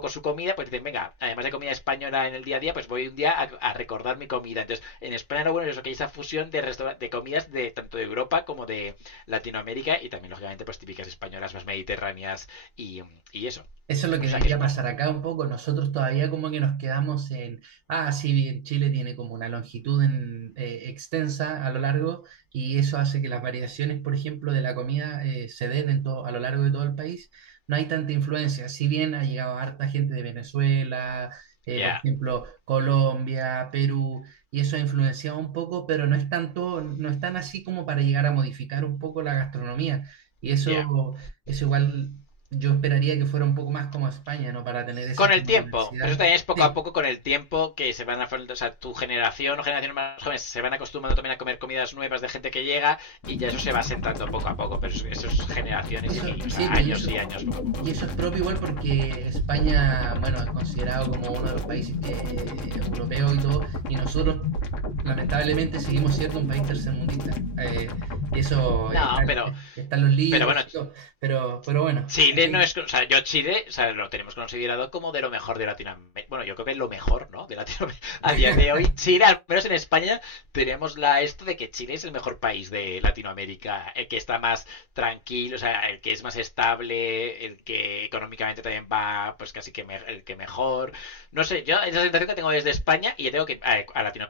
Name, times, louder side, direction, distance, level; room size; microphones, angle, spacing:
voice 1, 0.0-13.6 14.2-14.6 31.7-32.0 40.7-40.8 45.2-57.4 57.8-57.9 68.9-69.5 70.3-70.6 72.1-94.2, left 4 dB, 45° left, 0.9 m, -26 dB
voice 2, 13.9-42.2 42.5-45.6 45.9-46.3 46.6-46.7 56.1-57.1 57.7-64.5 65.0-72.6 78.3-78.9, right 8 dB, 80° right, 0.9 m, -27 dB
sound 1, 53.2-69.4, equal, 85° left, 1.1 m, -29 dB
2.8 x 2.1 x 3.2 m
omnidirectional pair, 1.3 m